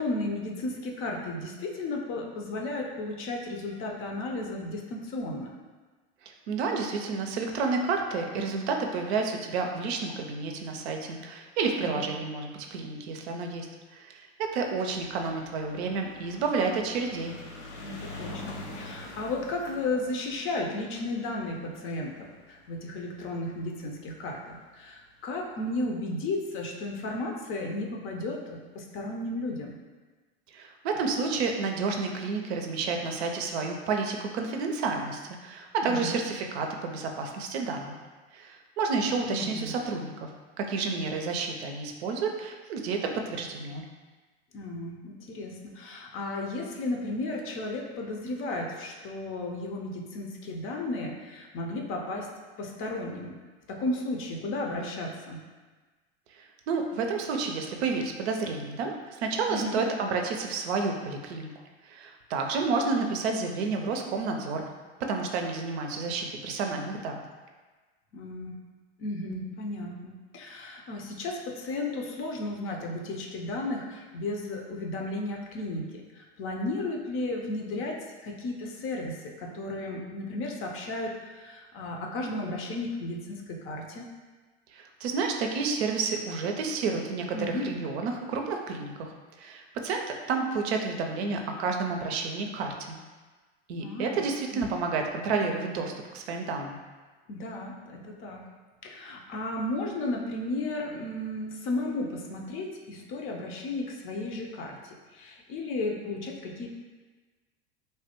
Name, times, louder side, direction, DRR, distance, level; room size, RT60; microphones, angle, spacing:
voice 1, 0.0-5.5 8.4-8.6 11.8-12.1 17.8-29.8 35.8-36.1 39.3-39.8 44.5-52.3 52.6-53.3 53.7-55.4 59.5-59.8 68.1-68.6 69.0-78.0 78.2-84.1 87.3-87.8 93.8-94.2 94.5-94.8 97.3-98.4 98.8-106.8, left 2 dB, 40° left, 0 dB, 0.6 m, -34 dB
voice 2, 6.5-13.7 13.9-17.4 30.5-37.9 38.3-40.3 40.6-43.8 56.7-61.5 61.8-64.6 65.0-67.2 84.7-89.1 89.4-93.0 93.7-96.8, right 4 dB, 75° right, 3 dB, 0.5 m, -30 dB
Car pass R-L, 14.9-23.4 24.2-24.3 24.5-24.6 24.9-25.0, left 2 dB, 85° left, 0.6 m, -45 dB
3.2 x 2.2 x 2.9 m, 1.3 s
hypercardioid pair, 90°, 33 cm